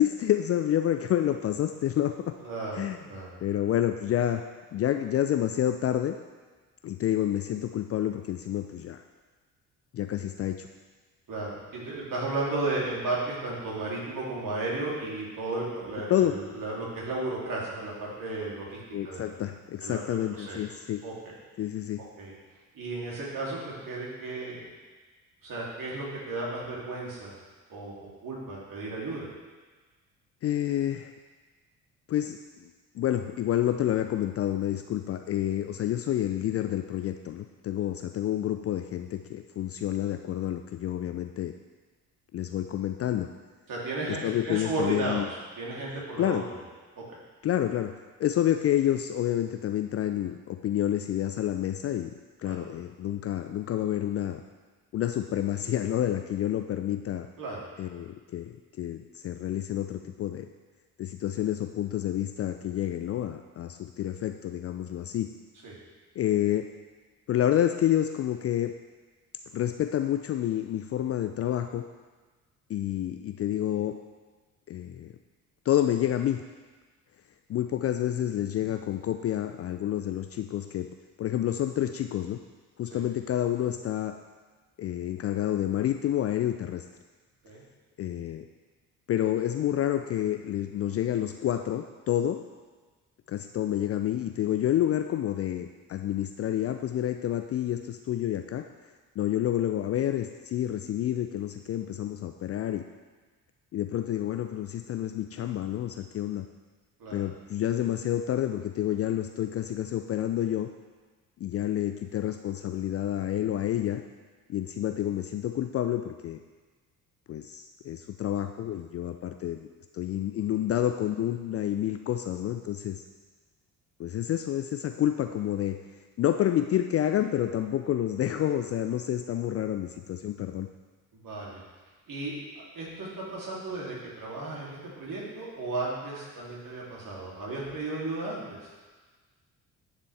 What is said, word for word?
Sí, o sea, ya para qué me lo pasaste, ¿no? Claro, claro. Pero bueno, pues ya, ya, ya es demasiado tarde y te digo, me siento culpable porque encima pues ya, ya casi está hecho. Claro. Y te estás hablando de embarques tanto marítimo como aéreo y todo el la Todo. el la lo que es la burocracia, la parte logística de Exacta, de la del exactamente, sí, proceso. sí. Okey, Sí, sí, sí. okey. Y en ese caso, pues, ¿qué de qué o sea, qué es lo que te da más vergüenza o o culpa pedir ayuda? Eh, pues, bueno, igual no te lo había comentado, una disculpa. Eh, o sea, yo soy el líder del proyecto, ¿no? Tengo, o sea, tengo un grupo de gente que funciona de acuerdo a lo que yo obviamente les voy comentando. O sea, tienes Es gente, obvio que tienes ellos también, subordinados, tienes gente por claro, debajo tuyo. Okey, claro, claro. Es obvio que ellos obviamente también traen opiniones, ideas a la mesa y claro, claro, eh, nunca, nunca va a haber una, una supremacía, ¿no? De la que yo no permita claro. eh, que, que se realicen otro tipo de, de situaciones o puntos de vista que lleguen, ¿no? A, a surtir efecto, digámoslo así. Sí, Eh, pero la verdad es que ellos como que respetan mucho mi, mi forma de trabajo y, y te digo, eh, todo me llega a mí. Muy pocas veces les llega con copia a algunos de los chicos que, por ejemplo, son tres chicos, ¿no? sí, Justamente cada uno está eh, encargado de marítimo, aéreo y terrestre. okey. Eh, pero es muy raro que le- nos llegue a los cuatro todo, casi todo me llega a mí y te digo, yo en lugar como de administrar y, ah, pues mira, ahí te va a ti y esto es tuyo y acá, no, yo luego, luego, a ver, este, sí, recibido y que no sé qué, empezamos a operar y, y de pronto digo, bueno, pero si esta no es mi chamba, ¿no? O sea, ¿qué onda? Pero Claro. pues, ya es demasiado tarde porque te digo, ya lo estoy casi casi operando yo y ya le quité responsabilidad a él o a ella y encima te digo, me siento culpable porque pues es su trabajo y yo aparte estoy in- inundado con una y mil cosas, ¿no? Entonces, pues es eso, es esa culpa como de no permitir que hagan, pero tampoco los dejo, o sea, no sé, está muy rara mi situación, perdón. Vale. ¿Y a- esto está pasando desde que trabajas en este proyecto o antes también te había pasado? ¿Habías pedido ayuda antes?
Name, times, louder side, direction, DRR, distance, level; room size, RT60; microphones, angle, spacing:
voice 1, 0.0-2.3 2.8-3.0 3.4-4.4 4.7-6.2 6.8-9.0 9.9-10.7 16.1-16.3 18.9-21.0 21.6-22.0 30.4-31.1 32.1-32.7 32.9-41.5 42.3-43.3 44.1-45.3 46.2-46.4 47.4-47.9 48.2-52.1 52.4-54.4 54.9-57.3 57.8-60.5 61.0-65.3 66.2-66.7 67.3-68.7 69.5-71.8 72.7-74.0 74.7-75.1 75.7-76.4 77.5-80.9 81.2-82.4 82.8-84.1 84.8-86.9 88.0-88.5 89.1-92.4 93.3-98.6 99.2-102.8 103.7-106.4 107.1-110.7 111.4-114.0 114.5-116.4 117.3-119.7 119.9-123.0 124.0-125.8 126.2-130.7, left 11 dB, 35° left, 7 dB, 0.4 m, -29 dB
voice 2, 2.4-3.4 11.3-19.4 19.8-20.6 21.0-21.3 22.2-22.3 22.7-24.6 25.4-27.3 27.7-29.3 43.7-46.6 47.0-47.2 52.4-52.7 57.4-57.6 65.6-65.8 82.9-83.0 87.4-87.6 107.0-107.3 131.1-131.6 132.1-132.3 132.7-138.7, right 2 dB, 50° right, -5 dB, 2.9 m, -34 dB
10.5 x 6.7 x 3.3 m, 1.3 s
figure-of-eight pair, 45°, 44 cm